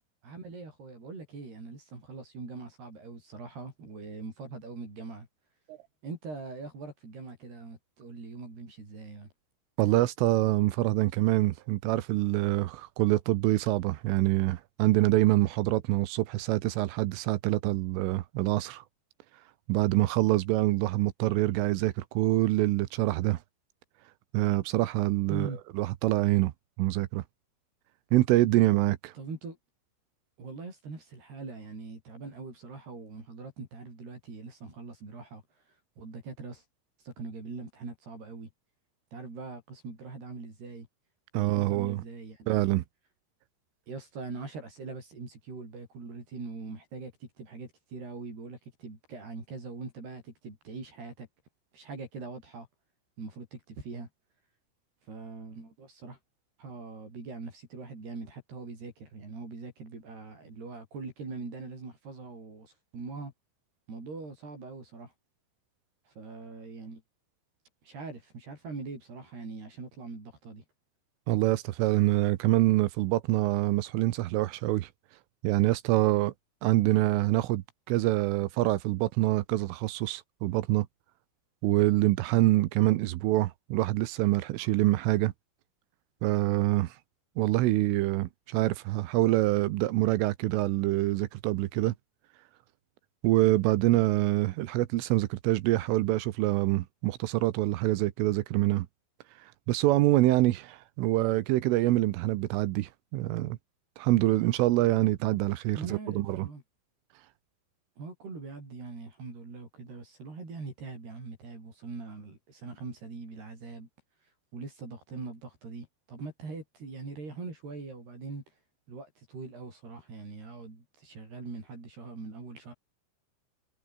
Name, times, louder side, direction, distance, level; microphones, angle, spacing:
voice 1, 0.2-5.3 6.0-9.3 25.3-25.6 29.1-29.6 30.4-35.4 36.0-36.6 37.0-38.5 39.1-40.9 41.3-42.8 43.9-51.3 51.7-52.7 53.2-54.1 55.1-56.2 56.6-63.3 63.9-65.1 66.1-67.0 67.8-70.6 105.7-106.6 108.0-113.9 114.5-118.4 118.9-122.7, right 4 dB, 50° right, 10.0 m, -42 dB
voice 2, 9.8-18.8 19.7-23.4 24.3-25.5 25.8-26.5 26.8-27.2 28.1-29.1 41.3-42.0 42.5-42.8 71.3-74.9 75.4-76.3 76.6-80.9 81.6-85.3 86.2-86.9 87.4-92.0 93.2-98.9 99.7-103.6 104.0-106.5, right 17 dB, 80° right, 3.4 m, -25 dB
omnidirectional pair, 6.0 m